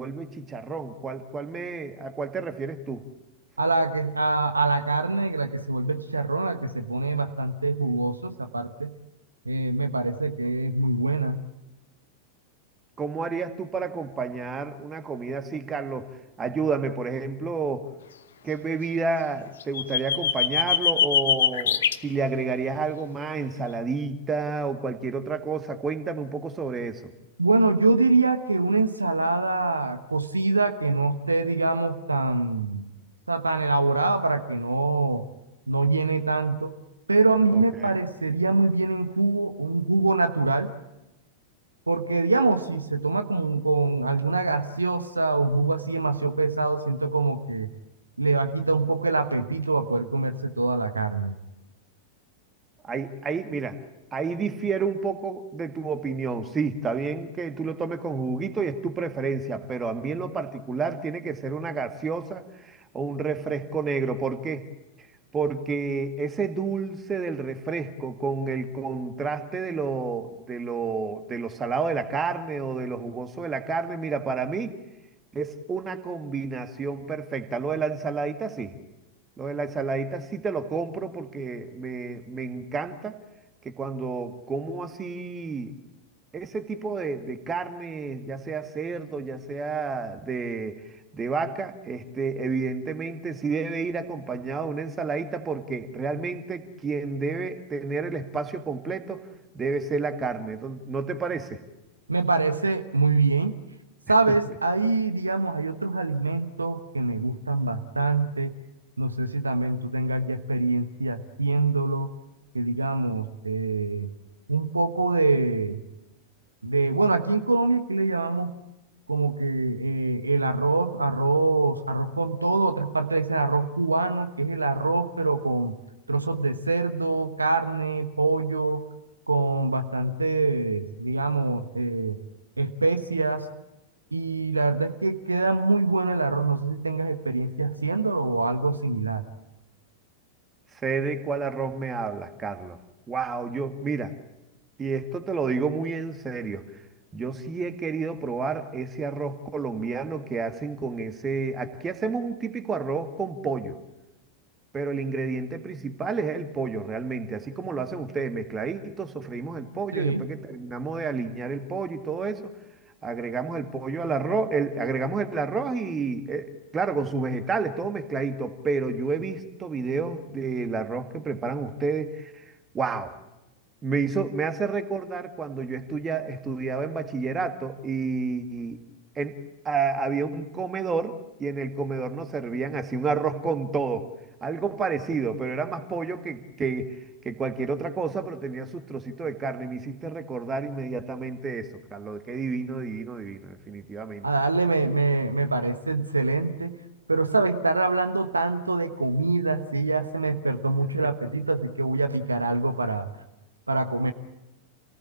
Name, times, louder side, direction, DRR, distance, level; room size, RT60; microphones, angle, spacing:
voice 1, 0.0-3.0 13.0-16.1 16.4-17.8 18.4-27.0 37.5-37.9 52.9-53.8 54.1-64.7 65.3-74.8 75.3-78.8 79.4-83.2 83.6-85.7 86.3-90.8 91.1-99.2 99.5-101.6 140.8-142.8 143.1-144.1 144.8-146.7 147.1-153.8 154.7-162.5 163.0-172.3 172.7-173.1 173.8-178.8 179.2-179.4 179.6-184.1 184.4-187.0 187.2-194.3 200.8-200.9, right 4 dB, 20° right, 8 dB, 2.1 m, -30 dB
voice 2, 3.6-8.9 9.4-11.4 27.4-32.9 33.3-35.2 35.7-36.7 37.1-40.7 41.9-47.7 48.2-51.3 102.1-103.6 104.1-108.5 109.0-112.1 112.5-114.1 114.5-115.8 116.6-118.5 119.1-125.8 126.1-128.8 129.3-132.2 132.6-133.5 134.1-139.3 159.9-160.2 194.2-196.8 197.1-203.1 203.7-204.1, right 3 dB, 80° right, 10 dB, 1.1 m, -24 dB
sound 1, 19.6-22.0, left 8 dB, 65° left, 1.0 m, -22 dB
28.0 x 18.5 x 8.6 m, 0.96 s
figure-of-eight pair, 90°, 0 cm